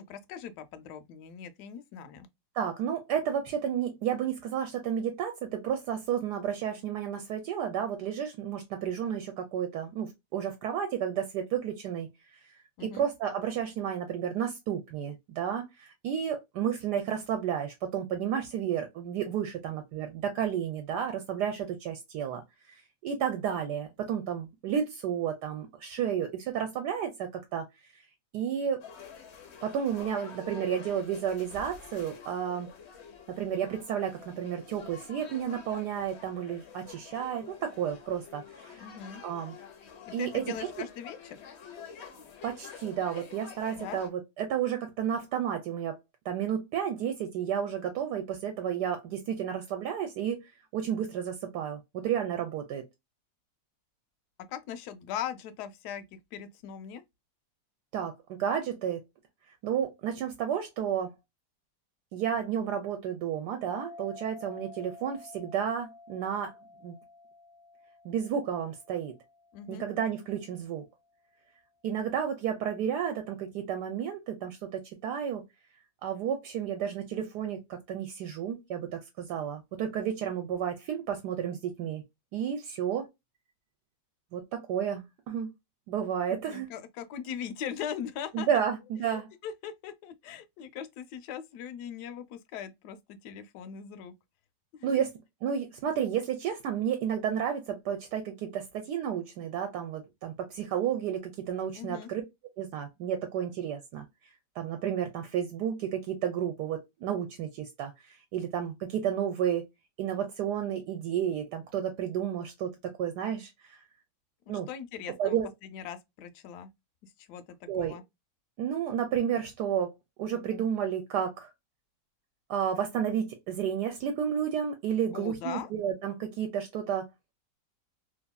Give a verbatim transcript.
Ну-ка, расскажи поподробнее. Нет, я не знаю. Так, ну это вообще-то не, я бы не сказала, что это медитация, ты просто осознанно обращаешь внимание на свое тело, да, вот лежишь, может, напряженно еще какой-то, ну, в- уже в кровати, когда свет выключенный, и Мгм. просто обращаешь внимание, например, на ступни, да, и мысленно их расслабляешь, потом поднимаешься вверх, выше, там, например, до колени, да, расслабляешь эту часть тела и так далее. Потом там лицо, там, шею, и все это расслабляется как-то, и потом у меня, например, я делаю визуализацию, а, например, я представляю, как, например, теплый свет меня наполняет там или очищает, ну такое вот просто. Мгм. Ам, И ты И это эти делаешь техники каждый вечер? почти, да, вот я стараюсь Да? это вот, это уже как-то на автомате у меня там минут пять-десять, и я уже готова, и после этого я действительно расслабляюсь и очень быстро засыпаю. Вот реально работает. А как насчет гаджетов всяких перед сном, не? Так, гаджеты. Ну, начнем с того, что я днем работаю дома, да, получается, у меня телефон всегда на беззвуковом стоит, Мгм. никогда не включен звук. Иногда вот я проверяю, да, там какие-то моменты, там что-то читаю, а в общем я даже на телефоне как-то не сижу, я бы так сказала. Вот только вечером мы, бывает, фильм посмотрим с детьми, и все, вот такое Ага. Бывает. Ка как удивительно, да? Да, да. Мне кажется, сейчас люди не выпускают просто телефон из рук. Ну, если, ну, и смотри, если честно, мне иногда нравится почитать какие-то статьи научные, да, там вот там по психологии или какие-то научные Мгм. открытия, не знаю, мне такое интересно. Там, например, там в Фейсбуке какие-то группы, вот научные чисто, или там какие-то новые инновационные идеи, там кто-то придумал что-то такое, знаешь, Что ну, что интересного в полез- последний раз прочла из чего-то ой, такого? ну, например, что уже придумали, как а, восстановить зрение слепым людям или О глухим да? сделать там какие-то что-то.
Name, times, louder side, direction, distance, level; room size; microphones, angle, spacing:
voice 1, 0.0-2.3 12.8-13.0 38.8-39.2 40.2-41.4 43.8-44.0 54.5-56.0 56.3-57.0 69.5-69.8 86.3-88.5 89.1-94.1 94.7-94.9 101.7-102.1 114.5-115.4 115.6-116.7 117.3-118.0 125.1-125.7, left 9 dB, 75° left, 1.1 m, -40 dB
voice 2, 2.5-12.4 12.8-22.7 23.0-27.7 27.9-28.0 28.3-28.8 29.6-32.7 33.4-38.9 39.2-39.5 40.1-40.8 42.4-46.0 46.2-52.8 57.9-59.0 59.6-61.1 62.1-66.5 66.8-67.0 68.0-69.1 69.7-70.8 71.8-75.4 76.0-82.0 82.3-83.1 84.3-85.5 85.9-86.7 88.3-89.3 94.8-95.1 95.4-102.2 102.6-104.0 104.6-109.7 110.0-113.8 114.5-114.7 115.1-115.5 117.7-118.0 118.6-119.9 120.2-121.5 122.5-127.1, right 9 dB, 75° right, 1.2 m, -32 dB
sound 1, 28.8-44.1, left 6 dB, 55° left, 0.7 m, -48 dB
sound 2, 63.7-70.8, left 2 dB, 55° right, 0.9 m, -51 dB
2.9 x 2.6 x 2.2 m
omnidirectional pair, 1.9 m